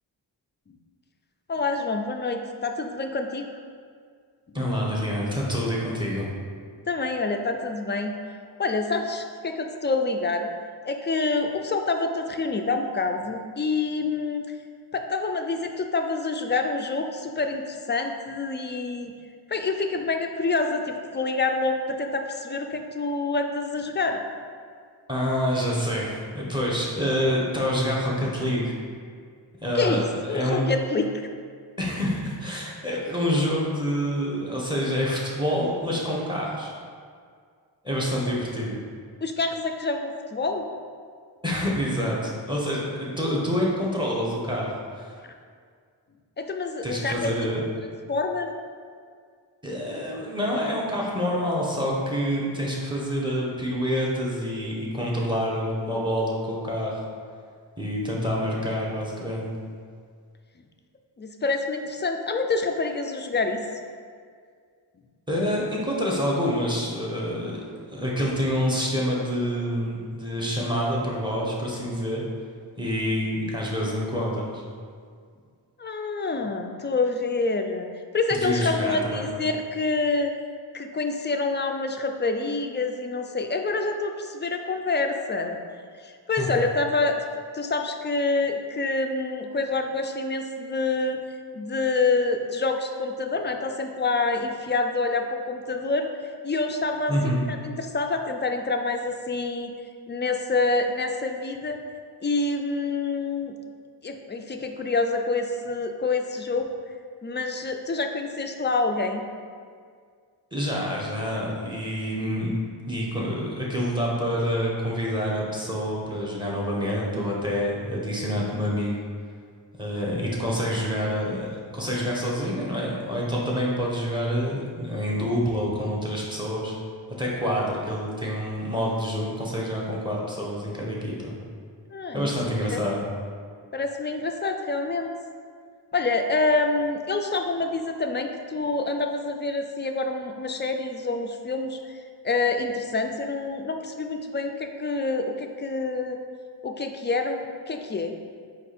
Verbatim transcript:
Olá, João, boa noite. Está tudo bem contigo? Olá, Liliana, está tudo aí contigo? Também, olha, está tudo bem. Olha, sabes porque é que eu te estou a ligar? É que o pessoal estava todo reunido há um bocado e hum, pá, estava-me a dizer que tu estavas a jogar um jogo super interessante e pá, eu fiquei mega curiosa, tive de te ligar logo para tentar perceber o que é que tu andas a jogar. Ah, já sei. Pois, eh, estava a jogar Rocket League. O que é isso? Eh, Um é um, Rocket League? é um jogo de. Ou seja, é futebol, mas com carros. É bastante divertido. Os carros é que jogam futebol? Exato. Ou seja, tu, tu é que controlas o carro. Então, mas o Tens que carro é tipo um fazer. Transformer? eh, Não, é um carro normal, só que tens que fazer eh, piruetas e, e controlar uma bola com o carro e tentar marcar, basicamente. Isso parece-me interessante. Há muitas raparigas a jogar isso. Eh, encontras algumas. Eh, aquele tem um sistema de, de chamada por voz, por assim dizer, e às vezes encontras. Ah, estou a ver. Por isso é que eles Devias estavam a jogar também. dizer que, que conheceram lá umas raparigas e não sei. Agora já estou a perceber a conversa. Pois olha, eu estava. Tu sabes que, que, hum, que o Eduardo gosta imenso de, de, de jogos de computador, não é? Está sempre lá enfiado a olhar para o computador e eu estava assim um Uhum. bocado interessada a tentar entrar mais assim nessa, nessa vida e, hum, e, e fiquei curiosa com esse, com esse jogo. Mas eh, tu já conheceste lá alguém? Já, já. E, e co- aquilo dá para convidar a pessoa para jogar novamente ou até adicionar como amigo. Eh, e tu consegues jogar, eh, consegues jogar sozinho, não é? Ou então também podes jogar eh, em dupla ou com outras pessoas. Até quatro, aquele tem um modo de jogo que consegues jogar com quatro pessoas em cada equipa. Ah, É isso bastante parece, engraçado. parece-me engraçado, realmente. Olha, hum, eles estavam-me a dizer também que tu andavas a ver assim agora um- umas séries ou uns filmes eh, interessantes. Eu não, não percebi muito bem o que é que, o que é que, o que é que eram, o que é que é.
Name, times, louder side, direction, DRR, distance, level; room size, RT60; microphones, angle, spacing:
voice 1, 1.5-3.5 6.9-8.1 8.6-10.5 10.9-14.5 14.9-19.1 19.5-24.3 29.7-31.1 39.2-40.7 46.4-47.3 48.1-48.5 61.2-63.6 75.8-80.3 80.7-85.6 86.0-87.2 87.5-91.2 91.5-96.1 96.4-99.7 100.1-101.8 102.2-103.5 104.0-106.7 107.2-109.2 131.9-132.3 132.7-132.8 133.7-135.1 135.9-141.8 142.2-146.2 146.6-148.2, left 3 dB, 25° left, 5 dB, 0.4 m, -27 dB
voice 2, 4.5-6.3 25.1-28.7 29.6-30.6 31.8-36.7 37.8-38.8 41.4-45.1 46.8-47.6 49.6-57.0 57.8-59.5 65.3-67.6 67.9-72.2 72.8-74.6 78.3-79.3 86.4-86.5 97.1-97.4 110.5-112.5 112.8-119.0 119.8-126.7 127.1-131.3 132.1-133.0, equal, 10° right, -4 dB, 1.1 m, -27 dB
4.6 x 2.5 x 4.2 m, 2.1 s
cardioid pair, 50°, 44 cm